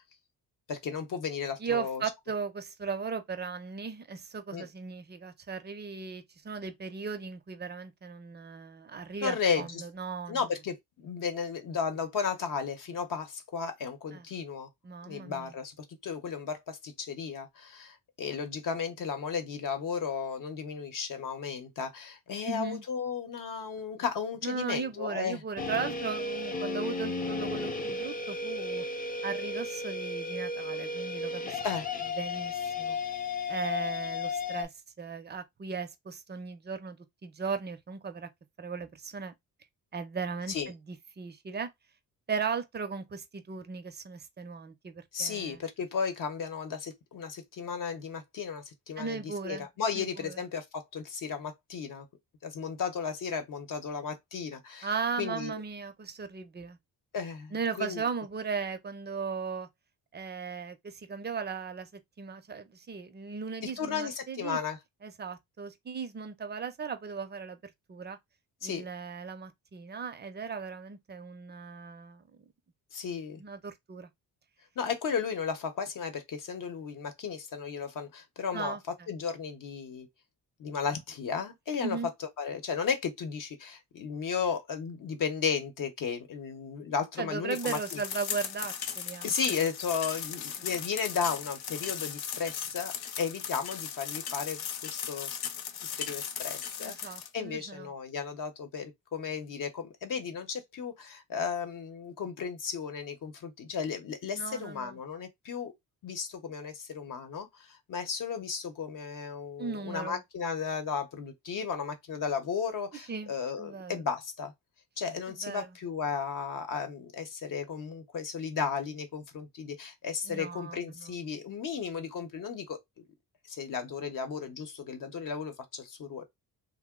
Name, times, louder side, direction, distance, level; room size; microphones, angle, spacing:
voice 1, 0.7-2.0 4.5-4.6 9.2-9.8 10.3-14.7 15.0-25.4 31.6-31.8 40.5-40.7 45.1-52.1 52.4-54.9 55.2-55.6 57.1-58.0 63.6-64.8 68.6-68.8 72.9-73.4 74.8-78.8 79.1-80.1 80.6-88.0 89.2-95.4 96.0-105.7 106.0-114.5 115.0-123.0 123.5-126.3, left 6 dB, 60° left, 0.9 m, -34 dB
voice 2, 1.6-10.4 14.1-14.3 14.8-15.5 22.5-22.8 24.4-28.8 29.2-31.6 32.2-33.0 33.5-37.0 37.2-38.3 38.6-39.3 39.9-41.7 42.3-45.6 49.0-49.7 49.9-50.4 54.8-56.8 57.5-59.7 60.1-64.6 65.0-68.2 68.6-72.2 73.4-74.1 78.5-79.1 81.8-82.1 87.2-89.6 90.6-90.7 96.8-97.9 104.3-105.0 109.6-110.2 113.1-114.0 115.3-115.7 120.2-121.1, right 5 dB, 30° right, 0.5 m, -37 dB
sound 1, 25.6-34.7, left 3 dB, 25° left, 0.5 m, -34 dB
sound 2, 87.5-97.3, left 8 dB, 90° left, 0.6 m, -37 dB
2.9 x 2.0 x 3.5 m
cardioid pair, 125°, 37 cm